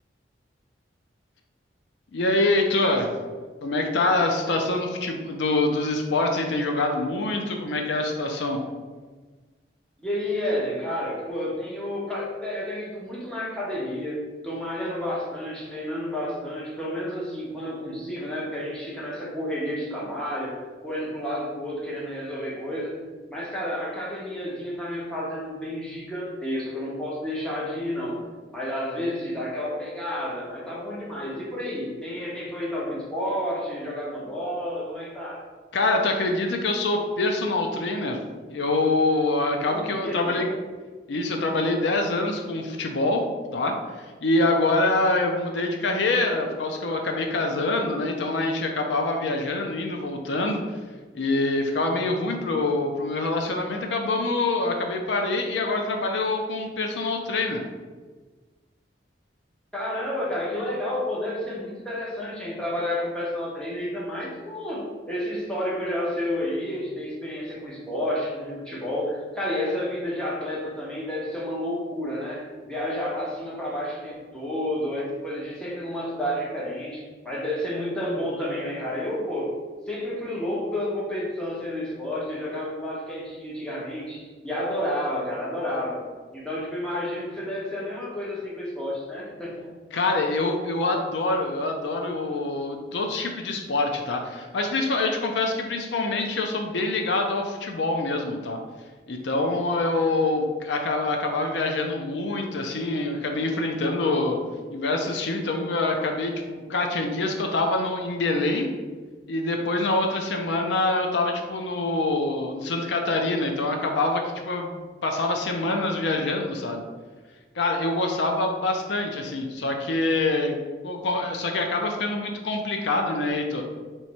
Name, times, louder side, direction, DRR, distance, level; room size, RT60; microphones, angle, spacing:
voice 1, 2.1-3.1 3.6-8.6 35.7-38.2 38.5-40.5 41.1-43.2 43.5-50.6 51.1-57.6 89.9-98.6 99.1-104.4 104.7-108.7 109.3-116.8 117.6-120.6 120.8-123.6, left 2 dB, 75° left, 3 dB, 0.5 m, -25 dB
voice 2, 10.0-14.2 14.4-23.0 23.3-28.2 28.5-35.4 39.7-40.5 59.7-79.5 79.9-86.0 86.3-89.7, left 1 dB, 5° left, -6 dB, 0.9 m, -30 dB
3.3 x 3.1 x 4.1 m, 1.4 s
head